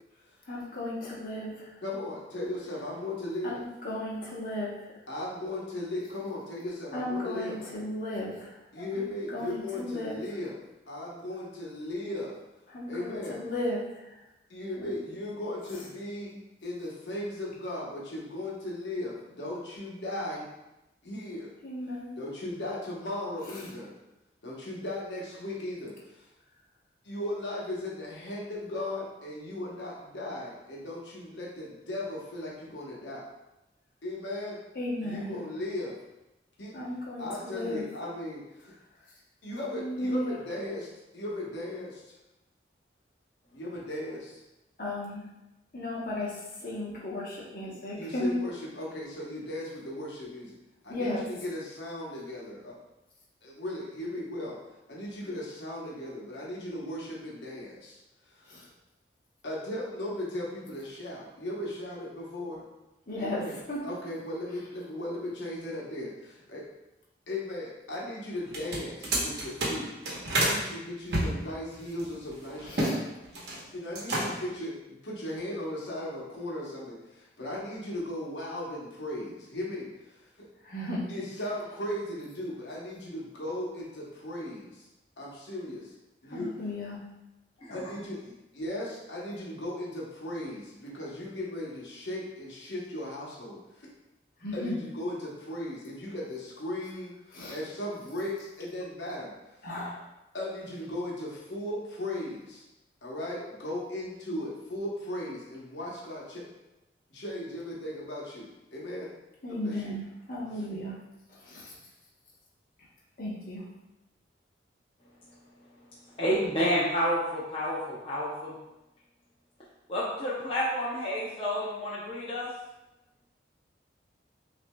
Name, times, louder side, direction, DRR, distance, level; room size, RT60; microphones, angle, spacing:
voice 1, 0.5-1.7 3.4-4.9 6.9-10.2 12.7-14.1 14.8-14.9 15.7-15.8 21.6-22.1 23.5-23.7 34.7-35.3 36.7-37.8 39.7-40.4 44.8-45.2 45.7-48.4 50.9-51.2 58.4-58.7 63.1-63.4 63.7-63.9 72.7-73.0 80.6-81.1 86.3-87.0 94.4-94.8 97.3-97.6 99.6-100.1 109.4-111.0 111.3-111.8 113.2-113.6, left 1 dB, 50° left, -6 dB, 1.0 m, -35 dB
voice 2, 1.8-3.6 5.1-7.6 8.7-10.6 10.9-12.4 12.9-13.4 14.5-20.5 21.0-21.5 22.2-23.9 24.4-26.3 27.0-33.2 34.0-34.6 35.0-36.0 36.6-36.8 37.2-38.7 39.4-40.9 41.1-42.0 43.5-44.4 48.0-50.6 50.8-52.7 53.4-54.6 54.9-58.0 58.3-58.4 59.4-62.7 63.2-63.6 63.8-66.7 67.3-69.9 70.3-73.1 73.7-80.5 81.1-84.9 85.2-85.9 86.2-86.5 87.7-93.9 94.5-97.1 97.5-99.3 99.7-99.8 100.3-102.6 103.0-106.5 107.1-109.1 109.5-110.0, left 1 dB, 75° left, -4 dB, 0.9 m, -37 dB
sound 1, 68.4-70.6 71.1-73.0 73.2-73.6 73.9-74.5, right 1 dB, 65° right, 0.9 m, -29 dB
voice 3, 116.2-118.5 119.9-122.5, equal, 30° left, -7 dB, 0.6 m, -29 dB
5.9 x 2.6 x 2.2 m, 0.97 s
head